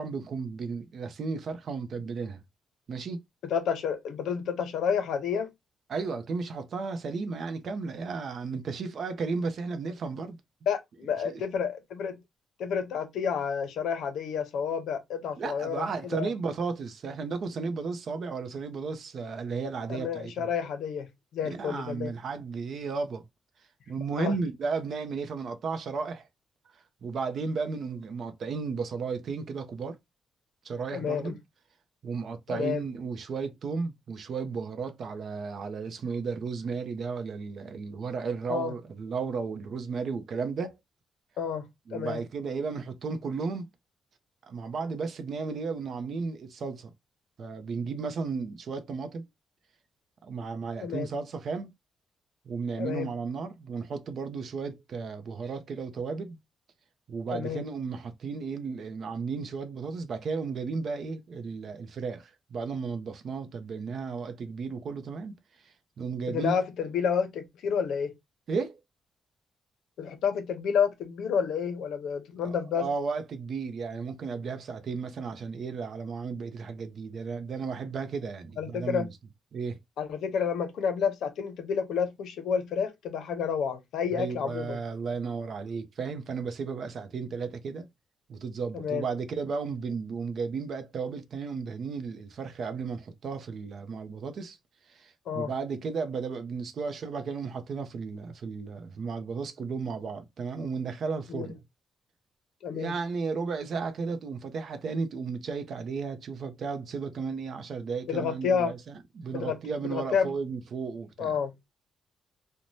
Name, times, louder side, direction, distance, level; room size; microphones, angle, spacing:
voice 1, 0.0-2.4 2.9-3.2 5.9-10.4 11.2-11.4 15.4-20.5 21.4-23.2 23.9-26.3 27.0-30.0 30.6-31.4 32.0-40.8 41.9-43.7 44.4-46.9 47.4-49.2 50.2-51.7 52.5-56.4 57.1-65.4 65.6-66.5 68.5-68.8 72.4-79.1 79.5-79.8 84.1-87.9 88.3-94.6 94.9-101.6 102.7-111.4, right 5 dB, 50° right, 0.5 m, -34 dB
voice 2, 3.4-5.5 10.7-12.2 12.6-16.3 19.9-22.1 24.2-24.3 30.9-31.3 32.5-32.8 38.5-38.7 41.4-42.2 50.8-51.1 52.8-53.1 57.3-57.6 66.3-68.1 70.0-72.9 78.6-79.1 80.0-84.8 88.7-89.0 95.3-95.5 101.3-101.5 102.6-102.9 108.1-108.7 109.3-109.6 109.9-110.3 111.2-111.5, left 7 dB, 80° left, 0.6 m, -30 dB
2.6 x 2.1 x 3.1 m
cardioid pair, 145°, 0 cm